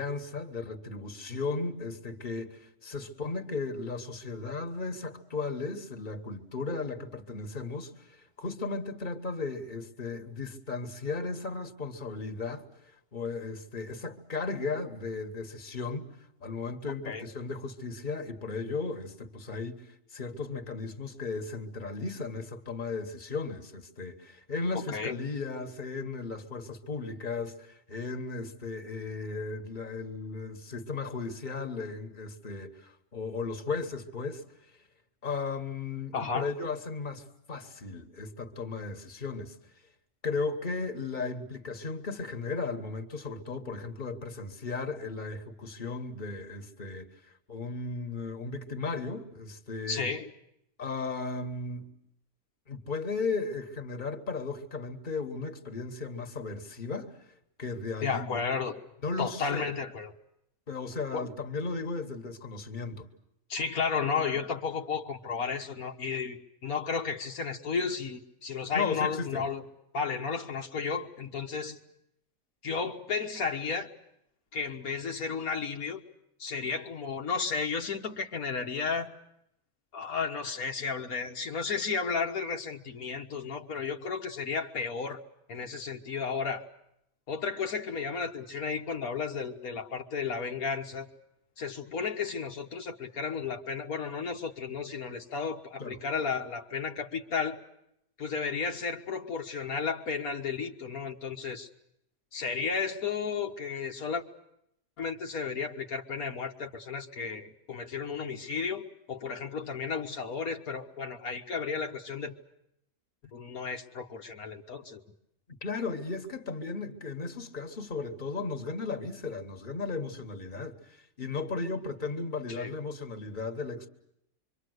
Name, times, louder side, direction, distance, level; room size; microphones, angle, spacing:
voice 1, 0.0-12.6 13.1-16.1 16.4-34.4 35.2-39.5 40.2-47.1 47.5-50.1 50.8-51.9 52.7-57.1 57.6-58.4 59.0-59.7 60.7-63.1 68.7-69.5 95.8-96.0 115.5-123.9, left 4 dB, 35° left, 1.8 m, -35 dB
voice 2, 24.7-25.2 36.1-36.5 49.9-50.2 58.0-58.8 59.2-60.1 61.1-61.3 63.5-69.6 69.9-71.8 72.6-73.9 74.5-76.0 76.4-79.1 79.9-85.2 85.5-86.7 87.3-91.1 91.6-97.6 98.2-101.7 102.3-104.2 105.0-112.4 113.3-115.0 122.5-122.7, left 5 dB, 85° left, 1.9 m, -33 dB
26.0 x 24.5 x 8.1 m
omnidirectional pair, 1.5 m